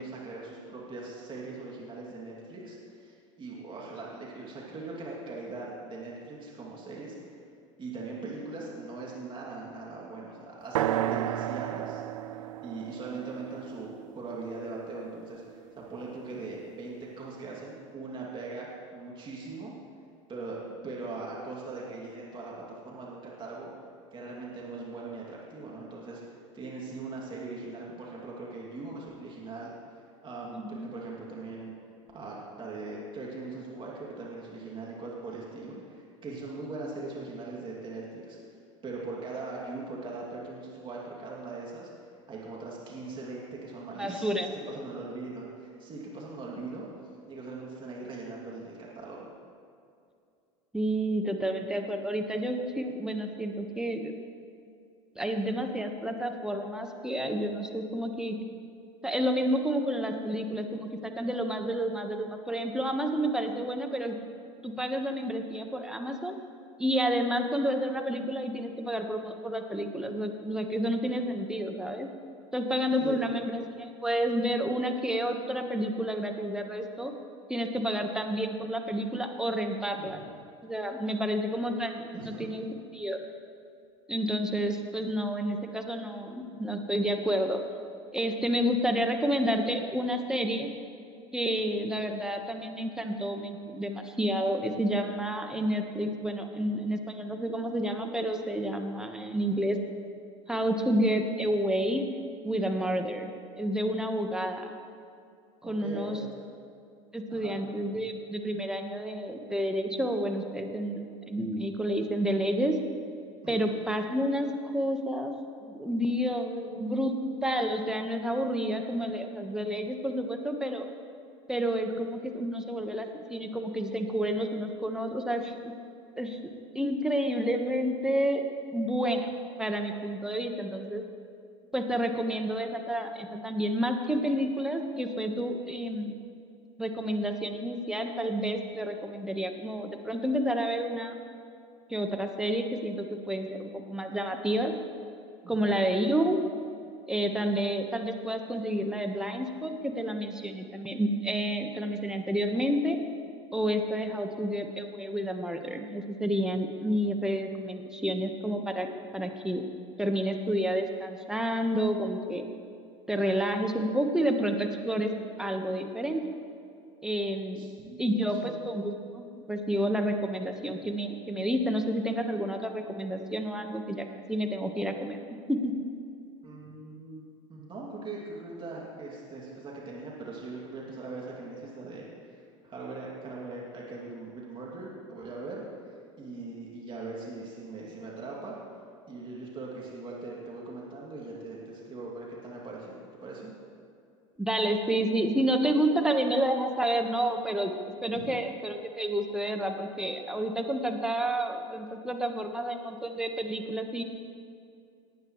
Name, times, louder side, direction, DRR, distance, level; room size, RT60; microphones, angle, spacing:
voice 1, 0.0-7.4 7.8-12.0 12.3-13.9 14.1-18.7 18.9-19.7 20.3-23.7 24.1-31.7 32.1-38.4 38.8-46.9 47.3-49.3 73.0-73.3 79.9-80.2 82.1-82.5 105.6-106.2 107.3-107.6 113.4-113.7 145.4-145.8 167.6-168.0 168.3-168.5 176.4-185.6 186.2-188.6 189.1-193.5 198.1-198.4, right 3 dB, 30° right, -4 dB, 2.5 m, -40 dB
sound 1, 10.7-14.7, right 12 dB, 85° right, 0.4 m, -33 dB
voice 2, 30.5-30.9 44.0-44.6 50.7-54.1 55.2-58.4 59.0-64.2 64.6-66.4 66.8-72.1 72.5-77.1 77.5-80.2 80.6-83.2 84.1-87.6 88.1-90.7 91.3-99.8 100.5-102.0 102.4-103.3 103.6-104.7 105.6-106.2 107.1-112.8 113.5-115.3 115.6-120.9 121.5-125.7 126.2-126.4 126.7-128.4 128.7-129.3 129.6-131.0 131.7-136.1 136.8-141.2 141.9-144.7 145.5-146.4 147.1-153.0 153.5-158.9 159.1-159.6 160.0-162.4 163.1-165.1 165.4-166.2 167.0-167.7 168.0-175.2 175.5-175.7 194.4-197.7 198.0-204.0, equal, 5° right, 4 dB, 1.2 m, -30 dB
18.5 x 9.1 x 3.1 m, 2.4 s
hypercardioid pair, 90°, 17 cm